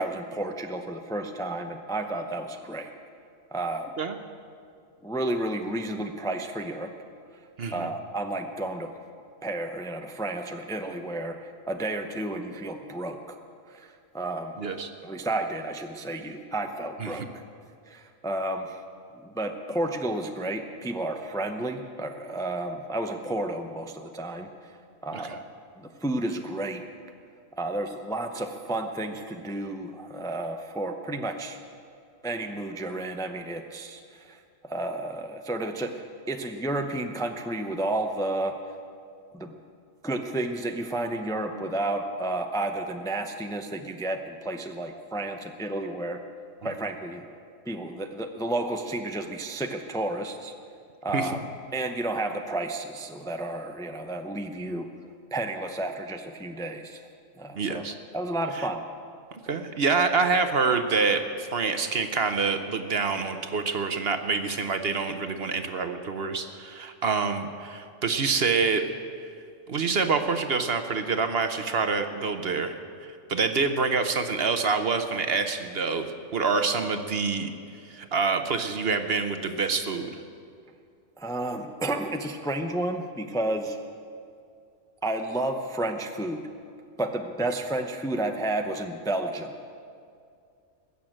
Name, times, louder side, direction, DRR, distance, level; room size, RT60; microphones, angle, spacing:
voice 1, 0.0-2.9 3.5-3.9 5.0-6.9 7.7-8.9 9.4-13.4 13.7-14.6 15.0-17.3 17.9-18.8 19.1-24.5 25.0-25.4 25.8-26.8 27.6-31.6 32.2-36.0 36.3-38.6 39.3-39.5 40.0-46.2 46.6-47.2 47.7-50.5 51.0-51.4 51.7-54.9 55.3-57.0 57.4-57.9 58.1-58.9 81.2-83.8 85.0-86.5 87.0-89.7, right 1 dB, 5° left, 5 dB, 0.6 m, -31 dB
voice 2, 14.6-14.9 17.0-17.2 25.1-25.4 51.1-51.3 57.5-57.9 58.5-58.6 59.5-68.9 69.7-76.0 76.3-77.5 77.9-80.1, right 4 dB, 55° right, 7 dB, 1.0 m, -26 dB
21.0 x 7.1 x 8.9 m, 2.4 s
omnidirectional pair, 1.3 m